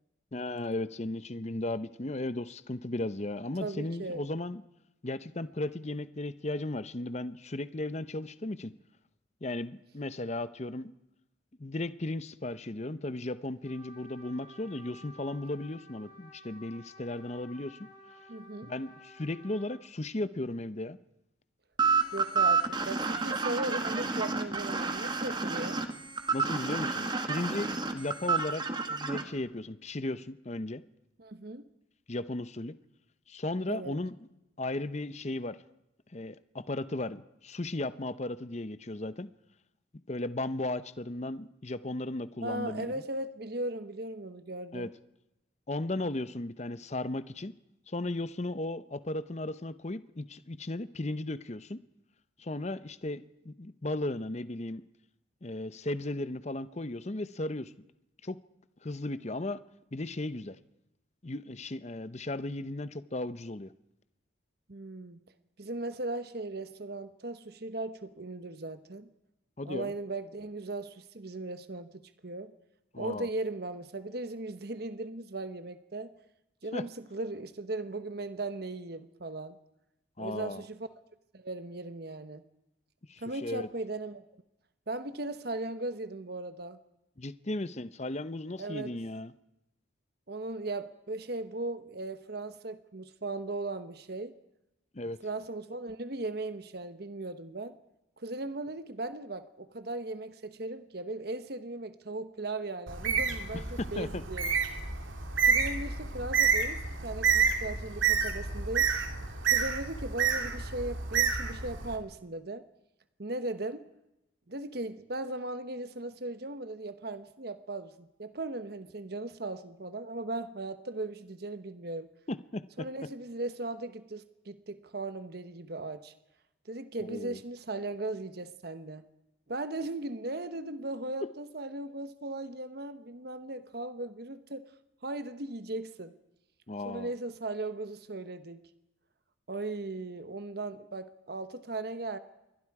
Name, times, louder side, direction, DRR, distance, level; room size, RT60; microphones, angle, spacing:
voice 1, 0.3-4.6 5.0-8.7 9.4-10.9 11.6-17.9 18.6-21.0 26.3-30.8 32.1-32.8 33.3-34.1 34.6-35.6 36.1-39.3 40.1-42.9 44.7-44.9 45.7-47.5 47.9-51.8 52.4-54.8 55.4-57.7 58.2-58.4 58.8-59.6 59.9-60.6 61.2-63.7 69.6-69.9 72.9-73.3 76.7-76.8 80.2-80.6 83.1-83.7 87.2-89.3 94.9-95.2 103.8-104.2 122.3-122.6 127.0-127.4 136.7-137.1, left 2 dB, 35° left, 14 dB, 0.8 m, -36 dB
voice 2, 3.6-4.2 18.3-18.7 22.1-25.8 31.2-31.7 33.7-34.0 42.4-44.9 64.7-65.2 65.6-69.1 69.6-72.5 73.0-76.1 76.6-79.6 80.2-80.9 81.3-82.4 83.2-84.4 84.9-86.8 88.6-89.0 90.3-94.3 95.2-97.8 98.2-104.5 105.4-108.9 109.5-112.6 113.2-113.8 114.5-122.1 122.8-126.1 126.7-129.0 129.5-134.7 135.0-136.1 136.8-138.6 139.5-142.2, right 2 dB, 55° right, 11 dB, 1.1 m, -37 dB
Trumpet, 13.6-19.8, left 1 dB, 55° left, 6.2 m, -53 dB
sound 1, 21.8-29.2, right 4 dB, 25° right, 1.7 m, -29 dB
Bird, 102.9-112.0, right 6 dB, 90° right, 2.9 m, -29 dB
27.5 x 23.0 x 4.8 m, 0.90 s
head